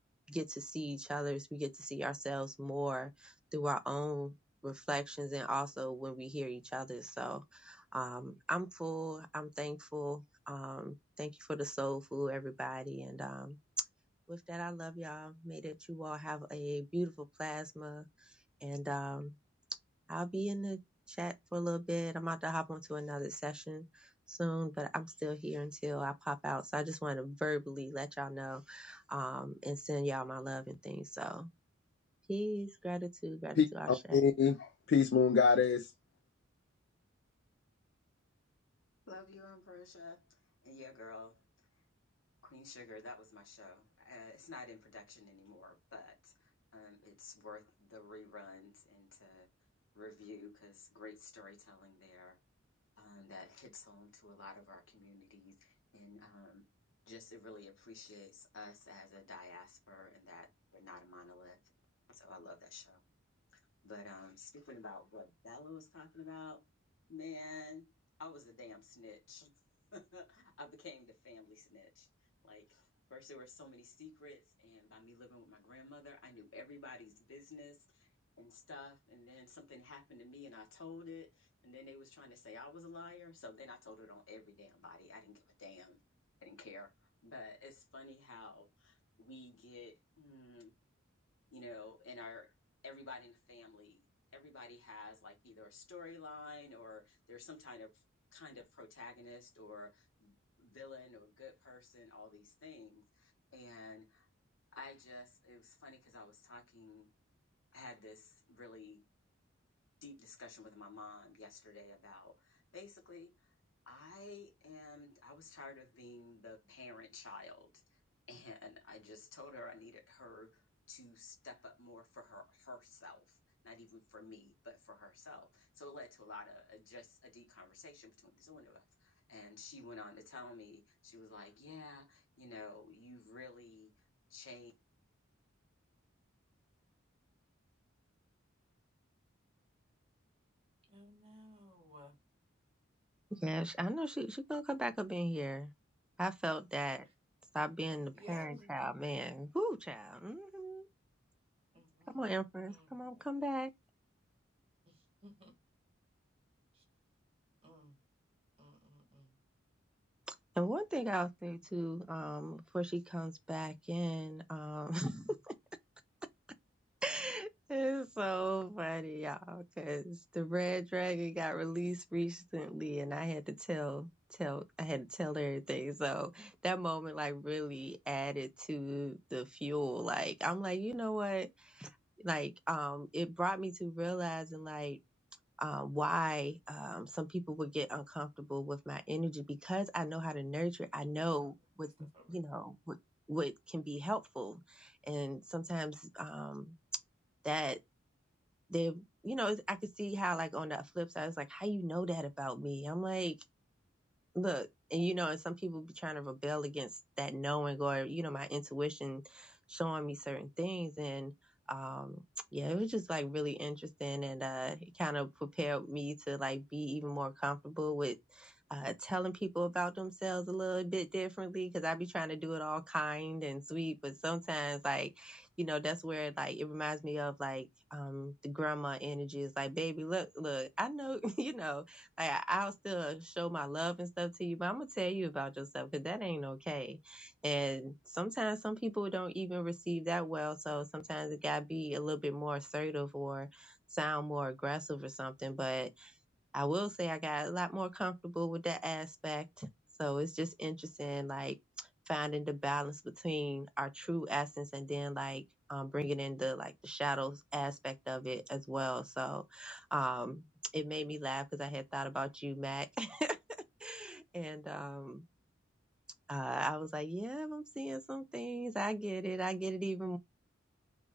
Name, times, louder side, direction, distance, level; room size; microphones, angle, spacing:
voice 1, 0.3-4.3 4.6-13.6 14.3-18.3 18.6-19.4 20.1-20.8 21.1-31.5 32.3-34.2 143.3-145.7 146.2-147.0 147.5-150.9 152.1-153.7 160.3-165.5 167.0-181.9 182.2-185.0 185.6-193.0 193.3-196.7 197.4-197.8 198.7-203.4 204.3-206.9 207.2-211.3 211.7-212.2 212.5-246.1 246.5-249.7 250.0-255.4 255.7-260.5 260.7-263.4 263.8-265.2 266.3-270.2, right 1 dB, 5° right, 0.4 m, -38 dB
voice 2, 33.6-35.9, left 6 dB, 60° left, 0.4 m, -27 dB
voice 3, 39.1-41.4 42.4-49.5 49.9-52.4 53.0-56.6 57.1-61.6 62.1-63.0 63.8-66.6 67.1-67.9 68.2-69.5 69.9-72.1 72.4-78.1 78.4-86.0 86.4-86.9 87.2-90.7 91.5-92.5 92.8-94.0 94.3-97.9 98.3-104.3 104.7-107.1 107.7-109.0 110.0-113.3 113.9-117.7 118.3-120.6 120.9-123.4 123.6-133.9 134.3-134.7, left 3 dB, 85° left, 1.1 m, -52 dB
voice 4, 140.9-142.2 147.0-147.1 148.1-148.7 151.7-152.3 152.7-153.2 154.9-155.5 156.7-156.8 157.6-158.0 158.6-159.4 191.2-191.5 191.8-192.4, equal, 30° right, 1.7 m, -58 dB
4.0 x 2.3 x 4.6 m
head